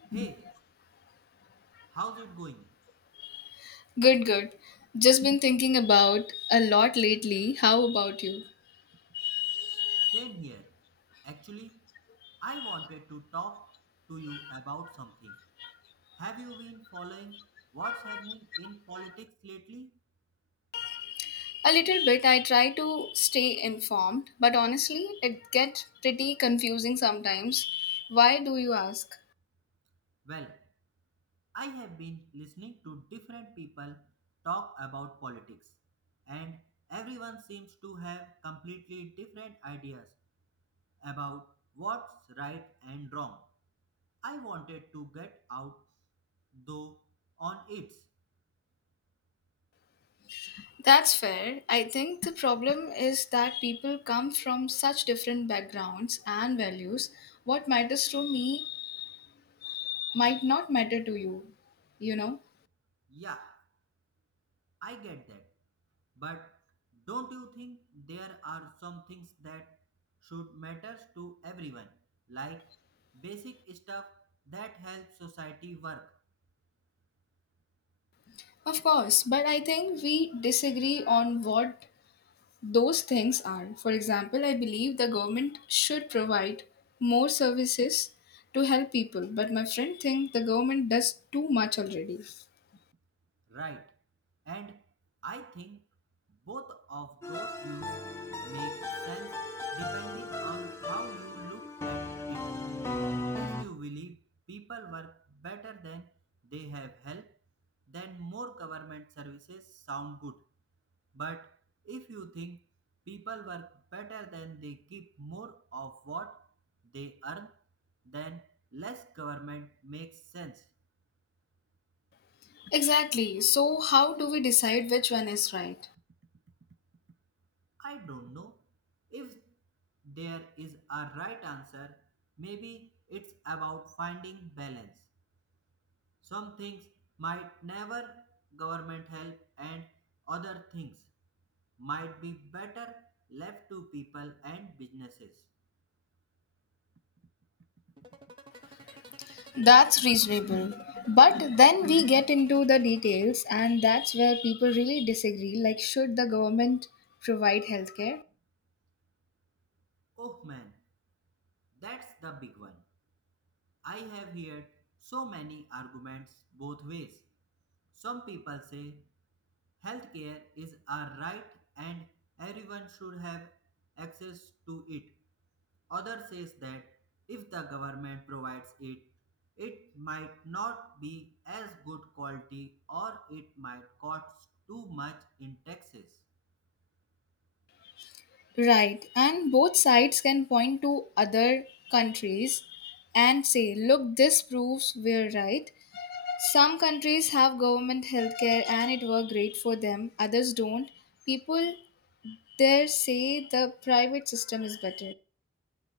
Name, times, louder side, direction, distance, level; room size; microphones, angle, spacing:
voice 1, 0.1-0.5 1.9-2.7 10.1-10.7 11.2-11.8 12.4-13.7 14.1-15.4 16.2-17.5 17.7-19.9 30.3-30.7 31.5-34.1 34.4-35.6 36.3-36.6 36.9-40.1 41.0-43.5 44.2-45.8 46.5-47.0 47.4-48.0 63.1-63.6 64.8-65.5 66.2-66.6 66.9-69.8 70.2-72.0 72.3-72.7 73.1-76.2 93.5-93.9 94.5-94.8 95.2-95.8 96.5-98.0 98.4-99.4 99.7-102.5 103.3-104.2 104.5-106.1 106.4-107.3 107.9-110.4 111.1-111.6 111.8-112.6 113.1-116.5 116.9-117.5 118.1-120.6 127.8-128.6 129.1-129.4 130.0-132.0 132.4-135.0 136.3-136.9 137.2-138.3 138.5-139.9 140.3-141.0 141.8-145.3 160.2-160.8 161.8-162.8 163.8-164.7 165.0-167.2 168.0-169.1 169.8-172.1 172.4-173.6 174.0-175.1 175.9-177.0 177.3-179.0 179.6-186.1, right 4 dB, 75° right, 0.6 m, -42 dB
voice 2, 3.2-8.5 9.1-10.3 14.3-14.4 15.6-15.7 17.9-18.2 20.7-29.0 50.3-57.1 57.5-59.2 59.6-61.5 62.0-62.4 78.7-81.7 82.6-86.6 87.0-88.1 88.5-92.3 122.7-125.8 149.3-156.8 157.2-158.2 188.0-188.1 188.6-200.9 201.3-201.8 202.2-205.1, left 6 dB, 50° left, 0.3 m, -26 dB
sound 1, 97.2-103.6, left 2 dB, 15° left, 0.7 m, -37 dB
sound 2, 148.0-153.9, right 1 dB, 25° right, 0.6 m, -51 dB
8.4 x 6.9 x 4.5 m
head